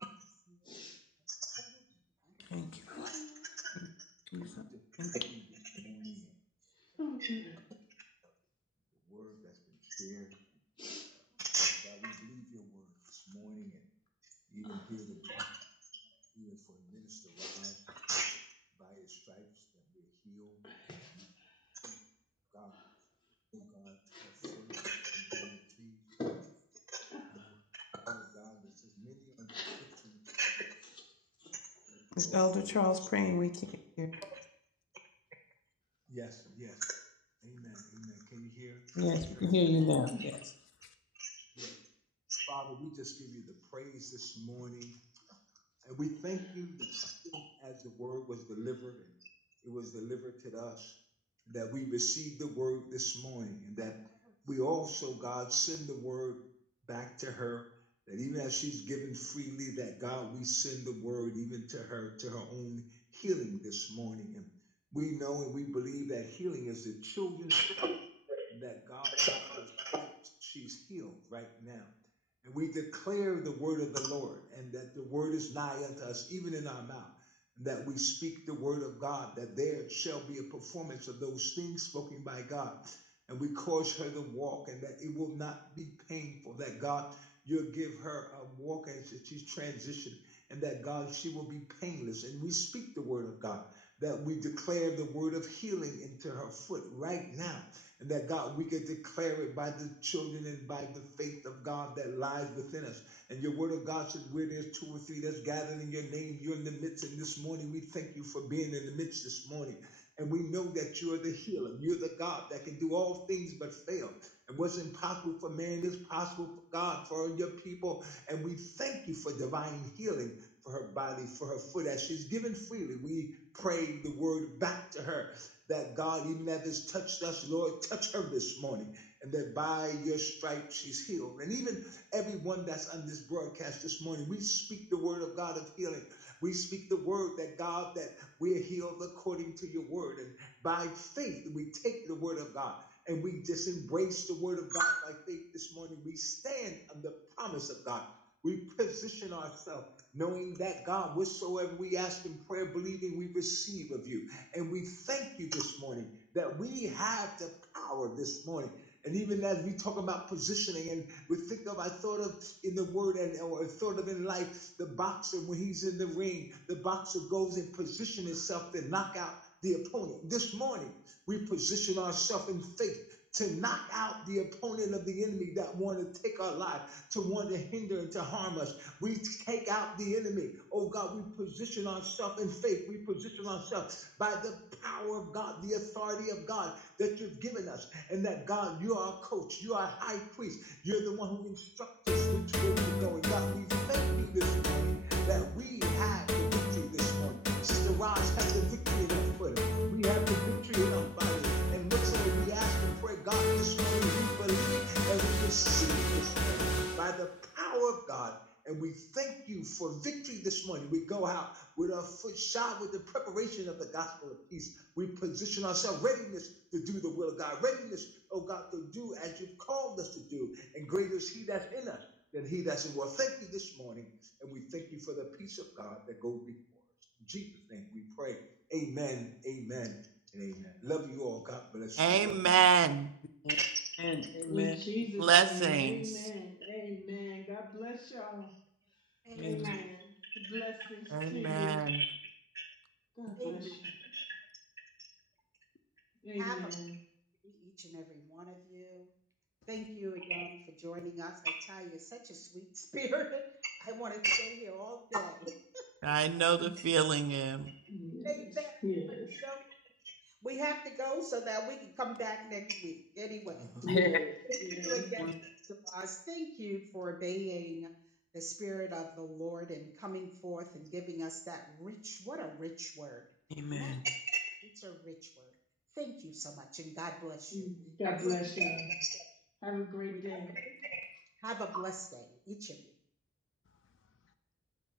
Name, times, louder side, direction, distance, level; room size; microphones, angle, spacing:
voice 1, 0.6-1.0 2.8-3.5 7.0-7.5 10.8-11.1 14.6-14.9 17.3-17.6 20.6-21.6 22.7-22.9 24.1-24.8 26.1-26.5 27.1-27.5 29.5-30.0 30.3-30.4 31.4-31.5 31.9-32.0 39.8-40.2 41.6-41.8 234.5-238.5 239.4-240.0 240.4-241.9 243.2-243.8 246.2-246.9 256.6-256.7 257.9-259.4 263.8-265.1 277.5-278.9 279.6-280.5, left 2 dB, 25° left, 0.9 m, -41 dB
voice 2, 1.3-1.8 2.4-2.5 3.0-3.2 3.6-3.8 4.4-6.3 7.2-7.3 9.1-10.3 11.4-13.9 14.5-15.5 16.4-17.7 18.1-18.3 18.8-19.5 20.0-20.6 21.1-21.2 21.8-22.0 22.5-22.8 23.5-24.0 24.2-26.0 26.9-27.1 27.3-27.4 28.1-28.7 29.0-29.5 30.1-30.7 31.9-32.4 33.4-33.5 34.3-34.4 36.1-36.9 37.4-39.0 39.4-39.5 41.2-41.7 42.3-45.0 45.3-45.4 45.8-49.1 49.6-50.9 51.5-56.4 56.9-57.6 58.1-62.8 63.1-64.5 64.9-68.0 68.3-70.1 70.4-71.9 72.4-77.1 77.6-83.0 83.3-120.3 120.6-123.3 123.5-142.7 143.1-148.0 148.4-149.8 150.1-156.1 156.3-169.3 169.6-173.0 173.3-208.3 208.6-214.7 215.0-222.0 222.3-224.1 224.4-226.5 227.3-228.4 228.7-230.0 230.3-232.6 233.5-233.8 239.2-239.8 240.5-240.9 241.9-242.1 242.5-242.7 243.4-244.2 246.4-246.7 247.4-249.1 249.7-255.8 258.2-258.8 259.4-259.6 260.0-260.1 260.4-263.9 264.5-265.3 265.6-267.9 268.3-273.2 273.7-274.0 274.3-275.5 276.0-277.7 278.0-278.7 279.1-279.2 280.1-281.1 281.4-282.8, right 1 dB, 15° right, 0.5 m, -38 dB
voice 3, 2.5-3.1 4.3-4.6 5.0-5.1 32.2-33.7 34.0-34.1 38.9-40.3 233.4-233.6 234.0-234.8 239.4-239.7 263.9-264.1 265.2-265.3 273.6-274.0, left 4 dB, 65° left, 0.4 m, -32 dB
sound 1, 192.1-207.1, equal, 80° left, 1.3 m, -32 dB
voice 4, 232.0-233.1 235.2-236.0 241.1-242.0 256.0-257.7, right 7 dB, 90° right, 0.4 m, -28 dB
6.7 x 2.6 x 5.5 m
head